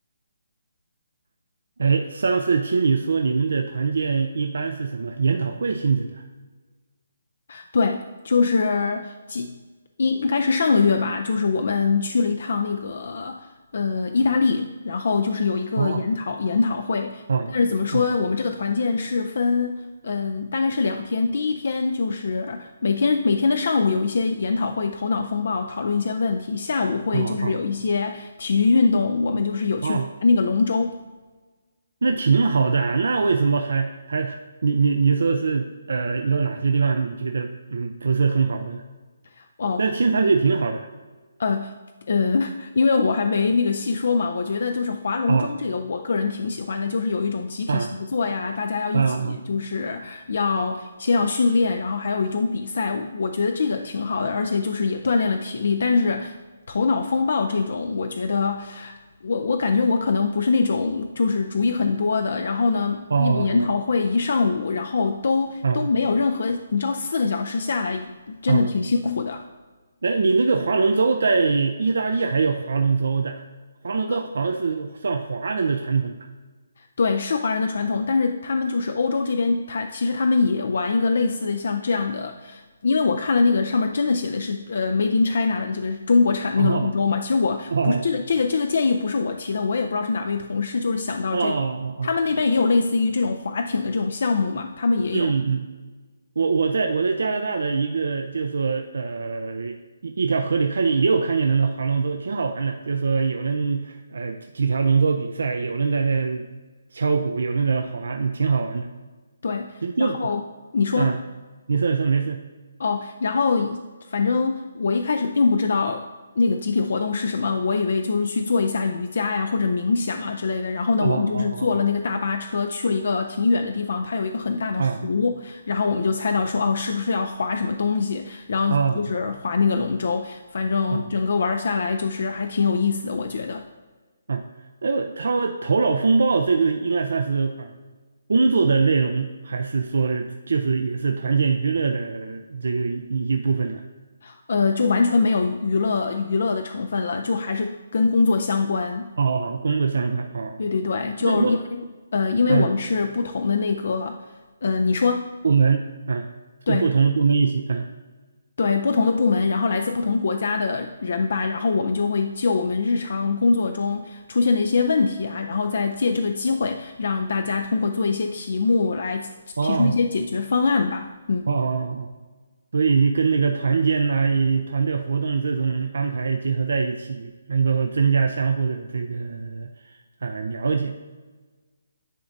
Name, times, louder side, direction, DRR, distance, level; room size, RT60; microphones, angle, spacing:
voice 1, 1.8-6.2 15.8-16.0 17.3-17.6 17.9-18.0 27.1-27.6 29.8-30.1 32.0-38.8 39.8-40.9 45.3-45.5 47.7-47.9 48.9-49.4 63.1-63.7 65.6-65.9 68.5-68.7 70.0-73.4 73.8-76.1 86.6-86.9 87.7-88.1 91.3-92.1 95.1-95.7 96.4-99.8 100.0-106.5 106.9-108.9 109.8-110.3 110.9-111.2 111.7-112.4 121.0-121.7 124.8-125.0 128.7-129.0 130.9-131.0 134.3-134.5 134.8-137.7 138.3-143.8 149.2-150.7 151.2-151.6 152.5-152.7 155.4-156.3 156.7-157.9 169.6-170.0 171.5-172.1 172.7-181.0, right 5 dB, 75° right, 5 dB, 0.4 m, -23 dB
voice 2, 7.5-9.6 10.0-13.5 13.7-17.2 17.5-31.0 39.4-39.8 41.4-41.7 42.1-56.3 56.7-58.9 59.2-69.4 74.1-74.2 76.8-91.5 92.0-95.3 109.4-110.4 110.7-111.2 112.8-113.8 114.1-116.0 116.4-133.6 144.2-149.1 150.6-154.2 154.6-155.3 156.7-156.9 158.6-169.3 169.6-171.5, left 4 dB, 65° left, 6 dB, 0.3 m, -23 dB
10.0 x 3.9 x 2.6 m, 1.3 s
hypercardioid pair, 155°, 0 cm